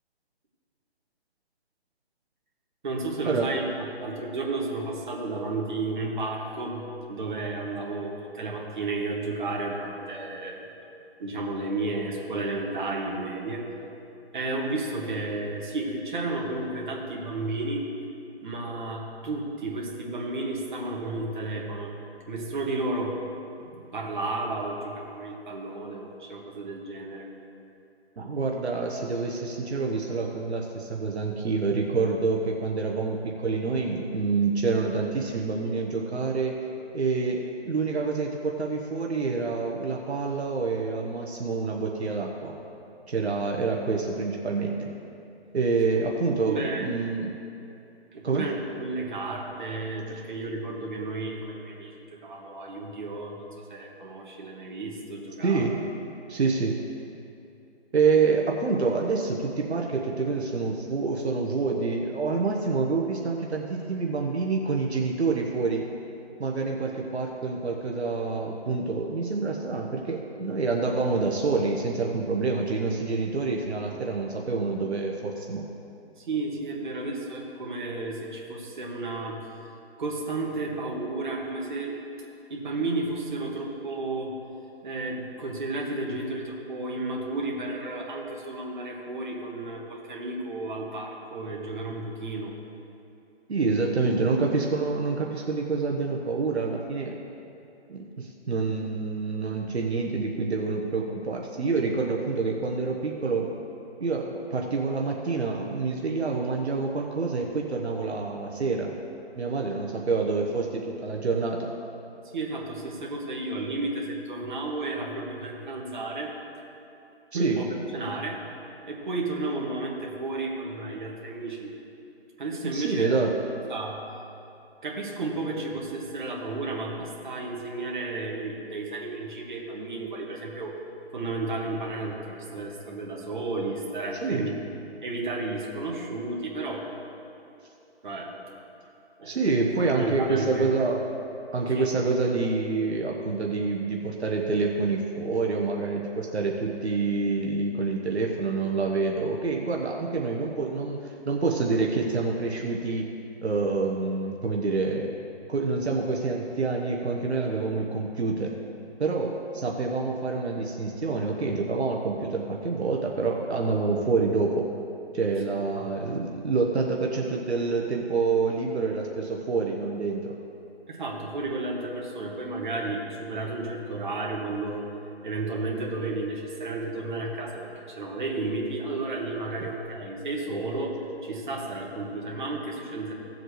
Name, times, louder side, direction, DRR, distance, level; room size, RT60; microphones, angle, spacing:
voice 1, 2.8-3.6 4.0-6.8 7.1-10.6 11.2-13.6 14.3-17.8 18.4-21.9 22.3-23.1 23.6-27.3 46.2-46.9 48.1-55.7 76.2-79.4 80.0-82.0 82.5-84.3 84.8-92.5 112.3-116.3 117.3-118.4 118.8-121.7 122.4-123.2 123.7-124.0 124.8-130.7 131.1-134.5 135.0-136.8 138.0-138.3 139.2-139.3 139.8-140.7 141.7-141.9 165.5-165.9 170.9-174.8 175.2-180.9 181.2-183.1, right 2 dB, 45° right, -1 dB, 1.7 m, -32 dB
voice 2, 28.2-36.5 36.9-42.5 43.1-44.9 45.5-47.3 48.2-48.5 55.4-55.8 56.3-56.8 57.9-65.8 66.4-75.7 93.5-97.1 97.9-103.5 104.0-108.9 109.3-111.7 117.3-117.6 122.7-123.4 134.1-134.5 139.2-141.0 141.5-153.1 153.4-155.1 155.5-158.5 159.0-164.7 165.1-170.3 179.6-179.7, right 4 dB, 75° right, 0 dB, 1.1 m, -27 dB
16.5 x 7.7 x 3.1 m, 2.7 s
hypercardioid pair, 160°, 33 cm